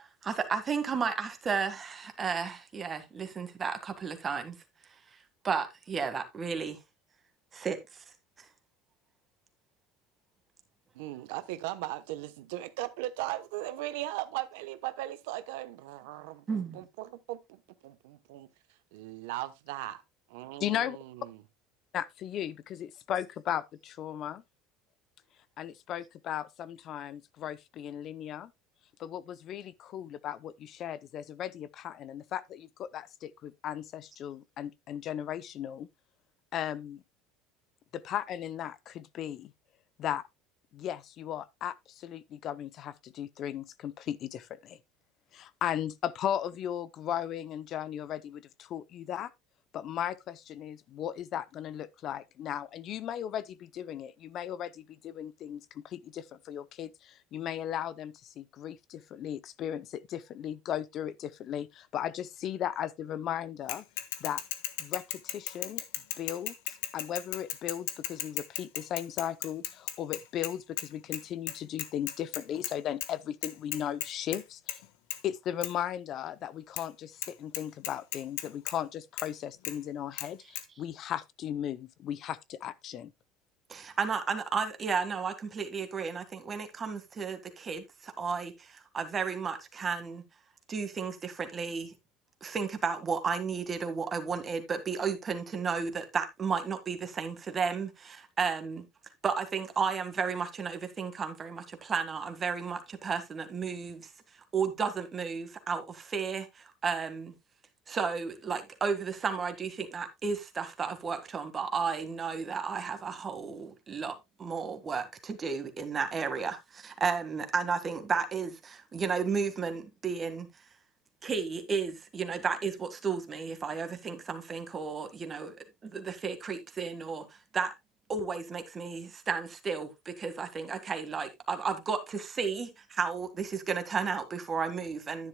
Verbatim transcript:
I, th- I think I might have to, uh, yeah, listen to that a couple of times. But yeah, that really sits. Mm, I think I might have to listen to it a couple of times because it really hurt my belly. My belly started going. Love that. Mm. Do you know that for you? Because it spoke about the trauma and it spoke about sometimes growth being linear. But what was really cool about what you shared is there's already a pattern, and the fact that you've got that stick with ancestral and, and generational, um, the pattern in that could be that, yes, you are absolutely going to have to do things completely differently. And a part of your growing and journey already would have taught you that. But my question is, what is that going to look like now? And you may already be doing it. You may already be doing things completely different for your kids. You may allow them to see grief differently, experience it differently, go through it differently. But I just see that as the reminder that repetition builds, and whether it builds because we repeat the same cycles or it builds because we continue to do things differently, so then everything we know shifts. It's the reminder that we can't just sit and think about things, that we can't just process things in our head. We have to move. We have to action. And I, and I, yeah, no, I completely agree. And I think when it comes to the kids, I, I very much can do things differently, think about what I needed or what I wanted, but be open to know that that might not be the same for them. Um, but I think I am very much an overthinker. I'm very much a planner. I'm very much a person that moves or doesn't move out of fear. Um, so like over the summer, I do think that is stuff that I've worked on, but I know that I have a whole lot more work to do in that area. Um, and I think that is, you know, movement being key is, you know, that is what stalls me. If I overthink something or, you know, the, the fear creeps in, or that always makes me stand still, because I think, okay, like I've, I've got to see how this is going to turn out before I move. And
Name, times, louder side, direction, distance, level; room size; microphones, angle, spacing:
voice 1, 0.0-4.6 5.4-6.8 7.5-8.0 16.5-16.8 83.7-90.2 90.7-91.9 92.4-98.8 99.2-104.1 104.5-107.3 107.9-120.5 121.2-125.6 125.8-127.7 128.1-135.3, right 5 dB, 25° right, 1.8 m, -33 dB
voice 2, 10.9-18.5 18.9-20.0 20.3-21.4, right 16 dB, 90° right, 0.9 m, -38 dB
voice 3, 20.6-21.0 21.9-24.4 25.6-28.5 29.0-35.9 36.5-37.0 37.9-39.5 40.0-40.2 40.7-44.8 45.3-49.3 49.7-63.8 64.2-64.4 64.8-65.8 66.2-66.5 66.9-74.8 75.2-83.1, left 10 dB, 45° left, 0.6 m, -36 dB
Bicycle / Mechanisms, 63.7-70.9 71.1-71.2 71.5-72.7 73.0-73.1 73.4-74.4 74.7-74.8 75.1-75.2 75.6-75.7 76.8-76.9 77.2-77.3 77.5-78.7 79.2-79.3 79.6-79.8 80.2-80.3 80.6-80.7, left 13 dB, 85° left, 1.3 m, -35 dB
11.0 x 9.8 x 2.2 m
cardioid pair, 145°, 0 cm